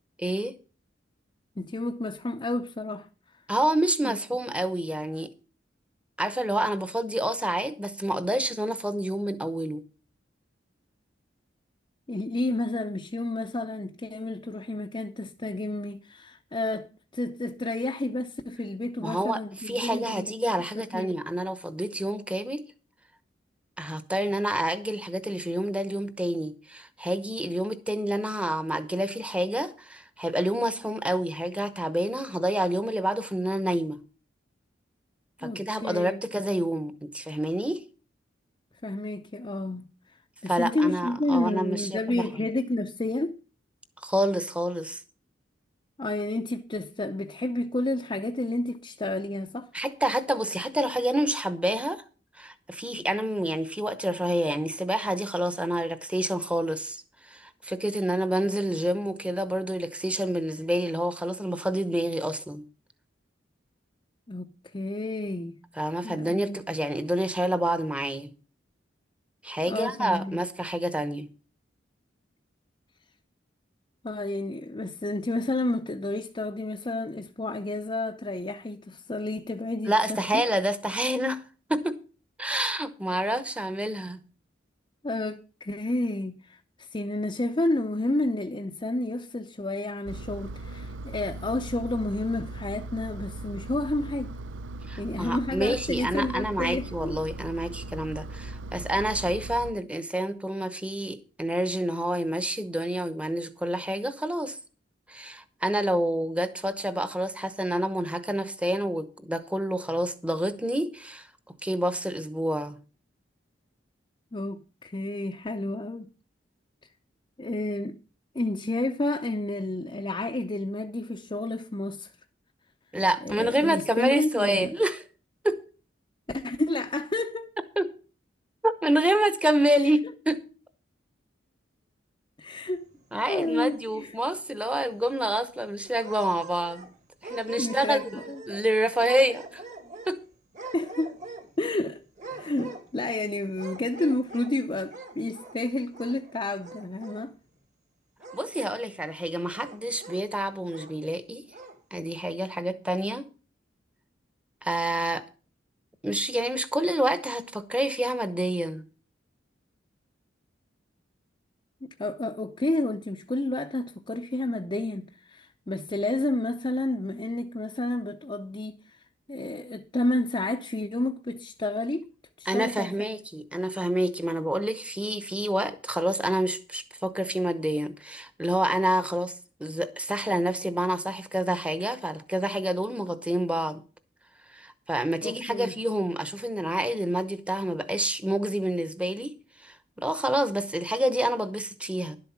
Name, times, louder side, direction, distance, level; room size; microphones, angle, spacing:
voice 1, 0.2-0.5 3.5-5.3 6.2-9.8 19.0-22.6 23.8-34.0 35.4-37.8 40.5-42.3 44.0-45.0 49.7-52.0 52.4-62.6 65.8-68.3 69.4-71.3 79.9-81.4 81.7-82.0 82.4-84.2 94.9-104.6 105.1-111.3 111.6-112.8 122.9-125.0 125.4-125.6 127.8-127.9 128.6-130.4 133.1-136.9 137.2-138.2 138.5-139.6 140.1-140.2 148.3-151.4 151.9-153.3 154.6-155.2 156.0-158.8 172.5-179.3 179.6-183.8 184.5-189.3 189.6-192.2, right 1 dB, 5° right, 0.9 m, -28 dB
voice 2, 1.6-3.1 4.0-4.2 12.1-20.3 20.9-21.1 35.4-36.2 38.8-39.9 40.4-43.3 46.0-49.7 64.3-65.6 66.0-66.6 69.7-70.4 74.0-80.4 85.0-94.4 95.0-97.2 114.3-116.1 117.4-118.0 118.3-122.1 123.2-124.7 126.3-127.5 129.7-129.9 132.4-132.9 133.3-134.2 137.6-138.4 140.7-141.2 141.6-142.0 142.3-147.3 161.8-169.0 169.3-172.1 172.4-172.9 185.2-185.7, left 2 dB, 25° left, 0.6 m, -30 dB
Engine, 90.1-99.7, right 2 dB, 85° right, 0.5 m, -39 dB
sound 1, 133.0-133.9 134.3-134.4 134.8-134.9 135.8-137.0 137.2-138.7 139.0-140.2 140.5-141.7 142.2-143.1 143.6-144.5 144.9-145.6 145.9-146.4 146.6-147.2 148.2-148.8 149.5-150.2 150.7-150.9 151.5-151.8, right 3 dB, 40° right, 1.6 m, -43 dB
11.5 x 8.0 x 5.8 m
head